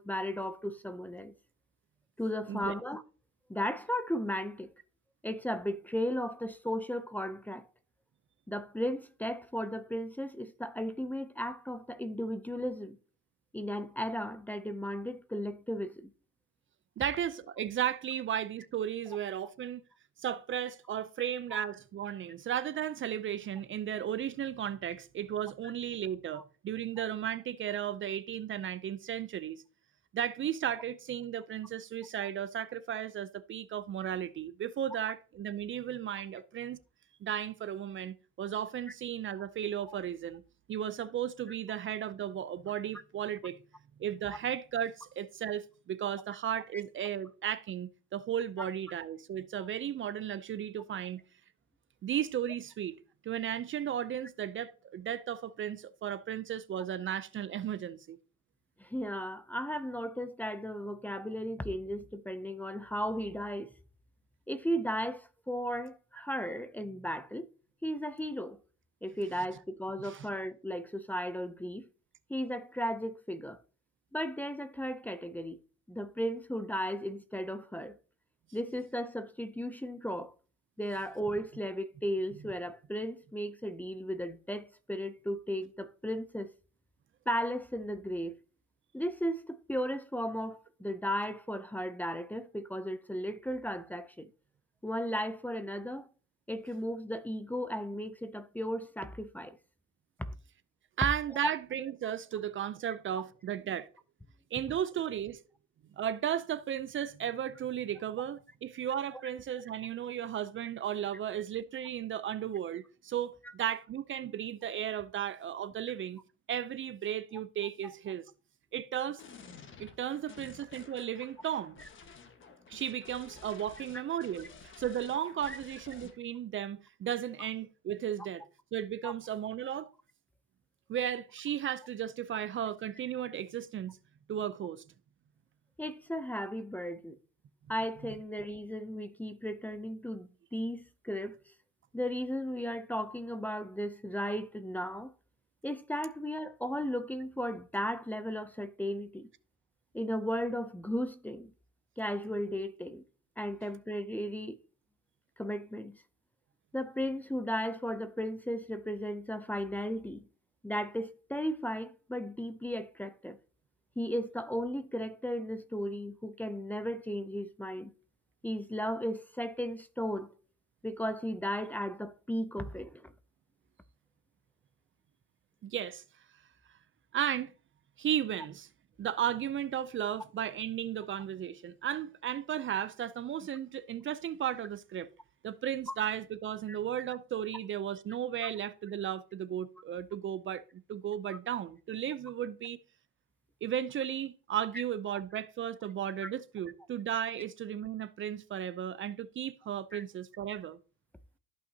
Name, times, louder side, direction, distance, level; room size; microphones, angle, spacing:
voice 1, 0.0-1.3 2.2-3.0 3.5-4.7 5.2-7.7 8.5-13.0 13.5-16.1 21.5-21.6 26.3-26.4 27.0-27.1 58.8-63.7 64.5-67.5 67.8-68.6 69.0-71.8 72.3-73.6 74.1-75.6 75.9-78.0 78.5-80.3 80.8-86.5 87.3-88.4 88.9-94.3 94.8-96.1 96.5-99.6 100.2-100.3 117.8-117.9 125.5-125.6 129.0-129.1 135.8-137.2 137.7-141.4 141.9-145.1 145.6-149.3 149.9-151.5 152.0-153.0 153.4-154.6 155.4-156.0 156.7-160.3 160.6-163.4 164.0-167.9 168.4-170.3 170.8-173.1 185.9-186.0 186.7-186.8 191.3-191.4 196.2-196.3 199.9-200.0, equal, 5° left, 0.6 m, -35 dB
voice 2, 17.0-19.8 20.2-29.6 30.1-36.8 37.2-40.4 40.7-43.6 44.0-51.2 52.0-53.0 53.2-58.2 69.4-69.5 70.0-70.3 101.0-103.9 104.5-105.4 106.0-116.2 116.5-118.2 118.7-119.2 119.8-121.8 122.7-128.4 128.7-129.9 130.9-134.0 134.3-134.8 175.6-176.0 177.1-177.5 178.0-178.7 179.0-185.1 185.4-190.6 190.9-192.8 193.6-200.8, right 10 dB, 40° right, 0.6 m, -35 dB
sound 1, 119.2-126.1, left 5 dB, 40° left, 1.5 m, -53 dB
14.0 x 5.6 x 2.8 m
cardioid pair, 105°, 30 cm